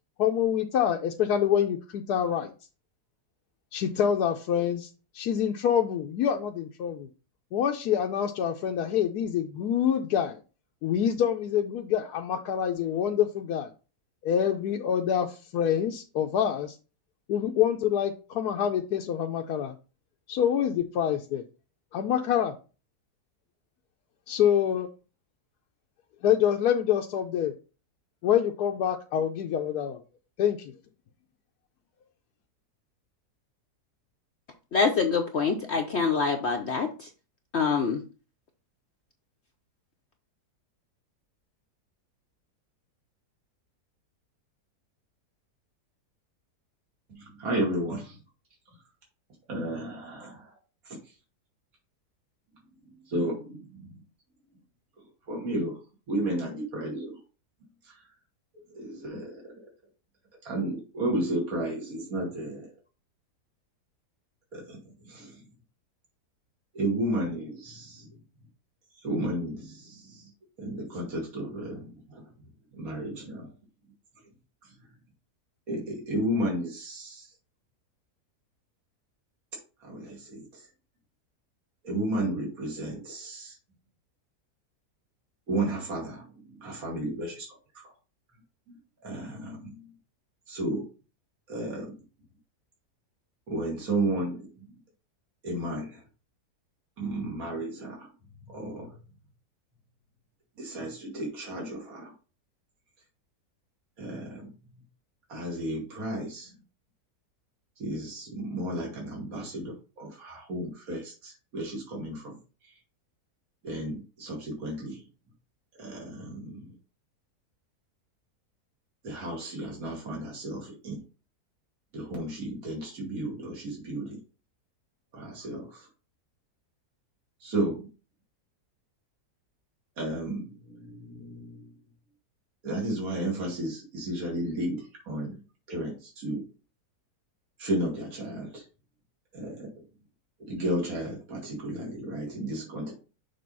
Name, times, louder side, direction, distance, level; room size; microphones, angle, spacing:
voice 1, 0.2-2.5 3.7-4.9 5.1-7.1 7.5-10.4 10.8-13.7 14.2-16.8 17.3-19.7 20.3-21.4 21.9-22.5 24.3-24.9 26.2-27.5 28.2-30.0 30.4-30.7, left 9 dB, 75° left, 1.1 m, -26 dB
voice 2, 34.7-36.9 37.5-38.0, left 5 dB, 55° left, 0.9 m, -25 dB
voice 3, 47.2-48.2 49.5-50.5 50.8-51.0 53.1-54.0 55.3-55.8 56.1-57.2 57.8-58.0 58.7-59.5 60.4-62.7 64.5-64.8 65.0-65.4 66.7-68.1 69.0-70.3 70.6-72.2 72.7-73.5 75.7-77.3 79.8-80.6 81.8-83.6 85.5-87.5 87.7-87.9 88.7-88.8 89.0-89.9 90.5-90.8 91.5-91.9 93.5-94.6 95.4-96.0 97.0-98.1 98.5-98.9 100.6-102.1 104.0-104.5 105.3-106.5 107.8-112.4 113.6-115.0 115.7-116.7 119.0-121.0 121.9-124.2 125.1-125.9 127.4-127.9 130.0-131.7 132.6-135.3 135.7-136.4 137.6-138.6 139.3-139.7 140.5-142.9, right 1 dB, 60° right, 2.7 m, -33 dB
6.9 x 3.3 x 5.4 m
omnidirectional pair, 1.7 m